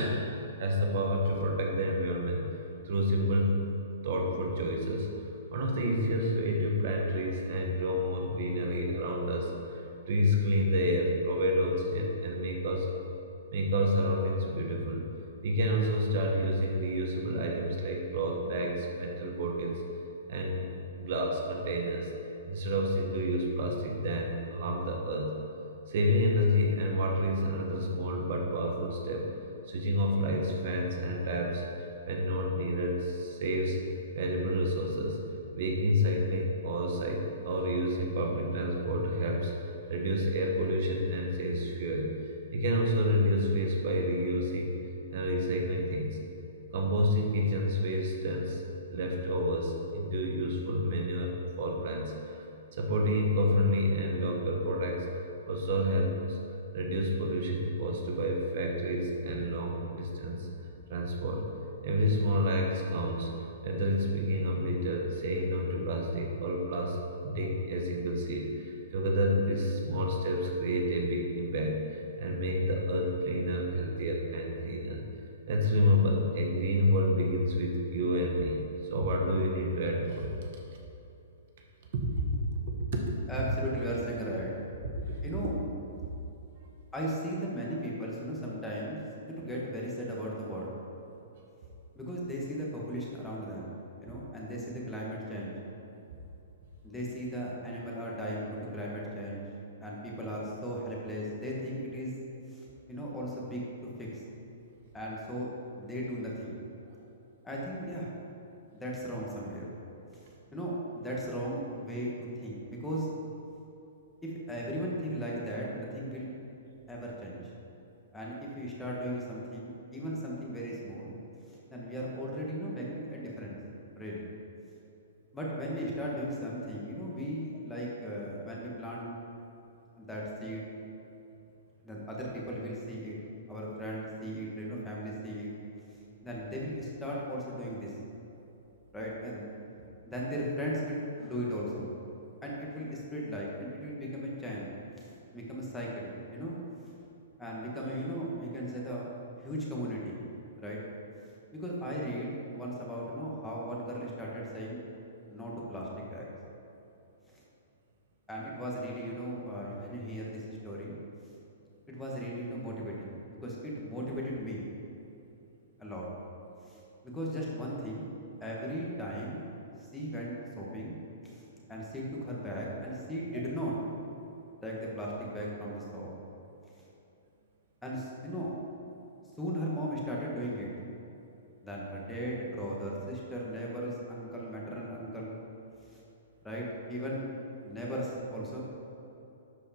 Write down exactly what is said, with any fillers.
has the power to protect the environment through simple, thoughtful choices. One of the easiest ways to plant trees and grow more greenery around us. Trees clean the air, provide oxygen, and make us make our surroundings beautiful. We can also start using reusable items like cloth bags, metal bottles, and glass containers instead of single-use plastic that harm the earth. Saving energy and water is another small but powerful step. Switching off lights, fans, and taps when not needed saves valuable resources. Waking, cycling, or, cy- or using public transport helps reduce air pollution and saves fuel. We can also reduce waste by reusing and recycling things. Composting kitchen waste turns leftovers into useful manure for plants. Supporting eco-friendly and local products also helps reduce pollution caused by factories and long-distance transport. Every small act counts, whether it's picking up litter, saying no to plastic, or planting a single seed. Together, these small steps create a big impact and make the earth cleaner, healthier, and greener. Let's remember, a green world begins with you and me. So, what do you need to add more? Absolutely, you are saying right. You know, I see the many people, you know, sometimes you know, get very sad about the world because they see the population around them, you know, and they see the climate change. They see the animal are dying due to climate change, and people are so helpless. They think it is, you know, also big to fix, and so they do nothing. I think, yeah, that's wrong somewhere. You know, that's wrong way to think because if everyone think like that, nothing will ever change. And if we start doing something, even something very small, then we are already, you know, making a difference, really. But when we start doing something, you know, we like uh, when we plant that seed, then other people will see it, our friends see it, you know, family see it, then they will start also doing this, right? And then their friends will do it also, and it will spread like, and it will become a chain, become a cycle, you know, and become a, you know, we can say the huge community, right? Because I read once about, you know, how one girl started saying no to plastic bags, and it was really, you know, uh, when you hear this story, it was really, you know, motivating because it motivated me a lot. Because just one thing, every time she went shopping and she took her bag and she did not take the plastic bag from the store, and you know, soon her mom started doing it. Then her dad, brother, sister, neighbors, uncle, maternal uncle, right? Even neighbors also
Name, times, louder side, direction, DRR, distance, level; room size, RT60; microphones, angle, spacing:
voice 1, 0.0-2.5 2.8-3.7 4.0-5.1 5.5-9.8 10.1-12.9 13.5-15.1 15.4-19.8 20.3-20.7 21.0-22.1 22.4-25.4 25.9-29.3 29.7-31.6 32.1-33.8 34.1-35.2 35.5-44.8 45.1-46.2 46.7-48.6 48.9-52.4 52.7-55.1 55.5-56.4 56.7-60.5 60.9-61.5 61.8-63.3 63.6-75.0 75.5-78.6 78.9-80.3 81.9-82.4 82.8-83.1 84.8-85.2 106.9-107.0, equal, 50° right, 1 dB, 1.1 m, -29 dB
voice 2, 83.3-84.5 85.2-85.5 86.9-89.0 89.3-90.7 91.9-93.7 94.0-95.5 96.8-99.4 99.8-102.1 102.5-104.2 104.9-105.5 105.7-106.5 107.4-108.1 108.7-109.6 110.1-113.1 114.2-116.3 116.9-117.4 118.1-121.2 121.5-123.6 123.9-124.2 125.3-129.1 130.0-130.6 131.8-133.2 133.5-135.5 136.2-137.9 138.9-139.5 140.0-141.9 142.4-144.7 145.0-146.6 147.4-149.1 149.4-150.2 150.6-150.8 151.5-154.8 155.3-156.3 158.3-160.9 161.9-164.6 165.8-166.1 166.6-168.1 168.4-169.5 169.9-170.9 171.2-171.4 171.7-173.8 174.6-176.1 177.8-178.5 179.4-180.7 181.6-185.4 185.8-186.0 186.4-187.3 187.6-188.6, equal, 5° left, -5 dB, 1.4 m, -37 dB
11.5 x 4.8 x 4.4 m, 2.8 s
hypercardioid pair, 160°, 0 cm